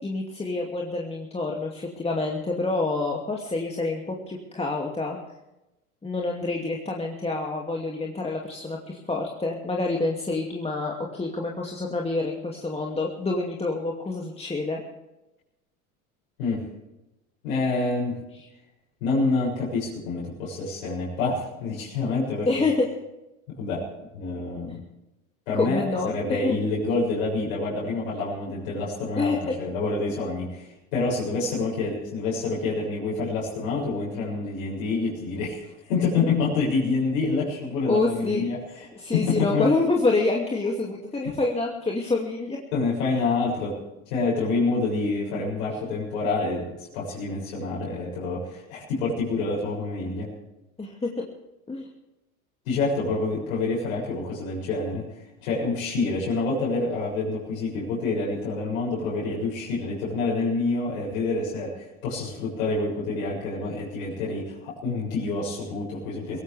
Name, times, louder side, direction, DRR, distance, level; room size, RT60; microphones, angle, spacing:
voice 1, 0.0-5.2 6.0-14.8 22.5-22.9 24.7-24.8 25.5-26.6 29.1-29.5 37.9-38.4 38.9-42.6 43.1-43.2 50.8-51.3 51.7-51.9, left 3 dB, 15° left, -1 dB, 2.5 m, -27 dB
voice 2, 17.4-18.2 19.0-22.7 23.6-23.8 24.1-24.8 25.5-38.9 39.1-39.7 42.7-43.8 44.1-50.3 52.7-55.1 55.4-66.4, left 3 dB, 70° left, -6 dB, 7.1 m, -27 dB
24.0 x 17.0 x 3.5 m, 0.97 s
hypercardioid pair, 80°, 43 cm